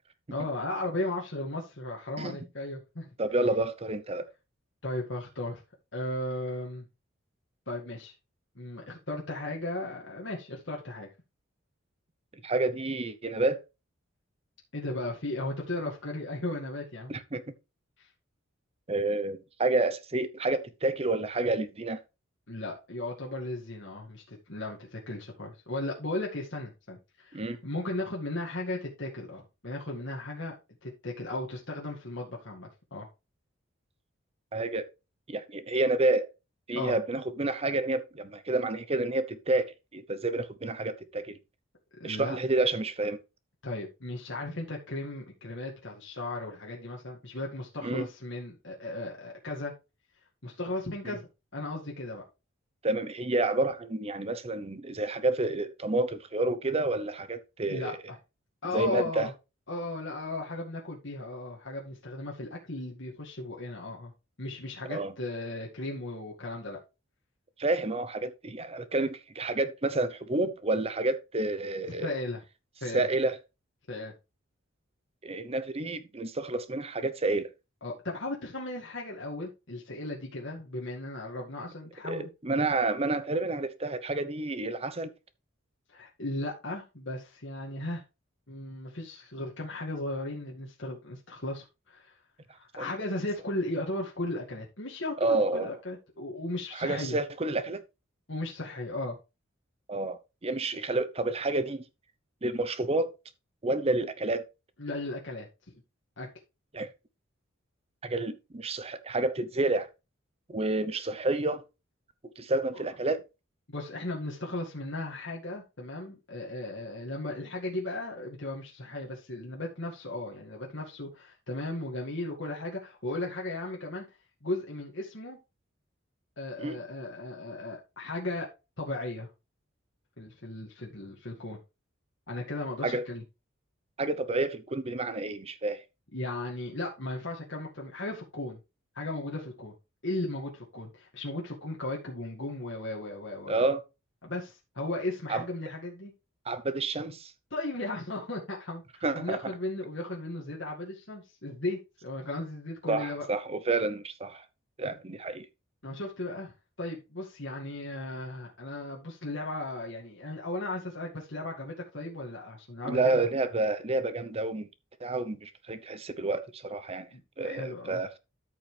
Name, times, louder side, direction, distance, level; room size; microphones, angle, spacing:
voice 1, 0.3-3.1 4.8-5.6 5.9-6.8 7.7-8.1 8.6-11.1 14.7-17.1 22.5-30.5 30.8-33.1 36.7-37.0 42.0-42.4 43.6-49.7 50.4-51.2 51.5-52.2 57.7-58.2 58.6-59.3 59.7-64.1 64.4-66.8 71.9-72.4 72.8-73.1 73.9-74.1 77.8-82.3 85.9-88.0 88.5-92.1 92.6-97.2 98.3-99.2 104.8-105.5 106.2-106.3 113.7-124.0 124.4-125.4 126.4-128.5 128.8-129.3 130.2-131.6 132.3-133.2 136.1-138.6 139.0-139.7 140.0-143.7 144.2-146.1 147.5-153.3 155.8-163.3 167.1-168.0, left 2 dB, 65° left, 2.1 m, -36 dB
voice 2, 3.2-4.3 12.4-13.6 17.1-17.4 18.9-22.0 27.3-27.6 34.5-34.9 35.3-36.3 36.7-41.3 42.0-43.2 47.8-48.1 52.8-58.0 58.7-59.3 64.8-65.1 67.6-72.1 72.9-73.4 75.2-77.5 82.1-85.1 92.8-92.9 95.2-95.7 96.7-97.8 99.9-101.8 102.4-103.1 103.6-104.4 106.7-106.9 108.0-109.9 110.5-111.6 112.4-113.2 126.6-126.8 132.8-133.1 134.0-135.8 143.5-143.8 145.3-145.4 146.5-147.3 149.0-149.4 152.9-154.4 154.8-155.5 162.8-164.7 165.0-167.1 167.4-168.1, right 2 dB, 30° right, 0.8 m, -29 dB
13.0 x 5.4 x 3.4 m
head